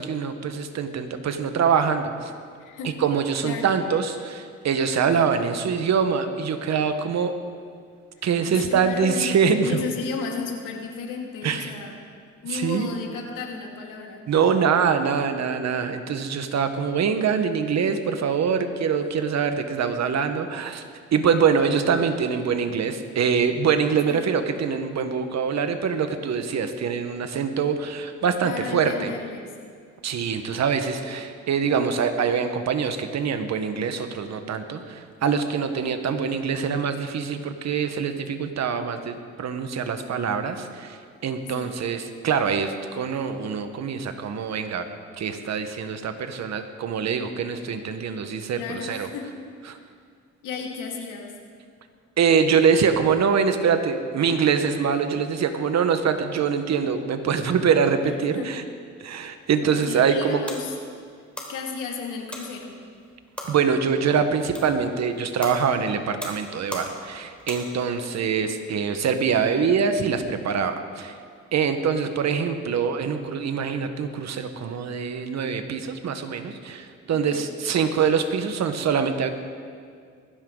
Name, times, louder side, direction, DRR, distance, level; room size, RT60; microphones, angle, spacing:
voice 1, 0.0-2.3 2.8-7.4 8.2-9.8 11.4-11.7 12.5-12.9 14.3-20.8 21.1-29.1 30.0-44.9 45.2-49.1 49.7-49.8 52.2-58.6 59.0-60.4 63.5-71.2 71.5-79.3, right 6 dB, 60° right, 8 dB, 1.4 m, -24 dB
voice 2, 2.6-3.0 3.4-3.7 8.2-9.4 9.6-11.9 12.4-14.2 24.1-24.3 28.4-29.5 41.5-41.8 48.5-49.3 50.4-51.4 58.2-58.5 59.6-60.7 61.5-62.8 68.1-68.3 77.1-77.6, left 5 dB, 85° left, 1 dB, 2.6 m, -34 dB
sound 1, 59.4-68.1, equal, 5° left, 3.9 m, -40 dB
20.5 x 16.0 x 4.0 m, 2.1 s
cardioid pair, 90°, 30 cm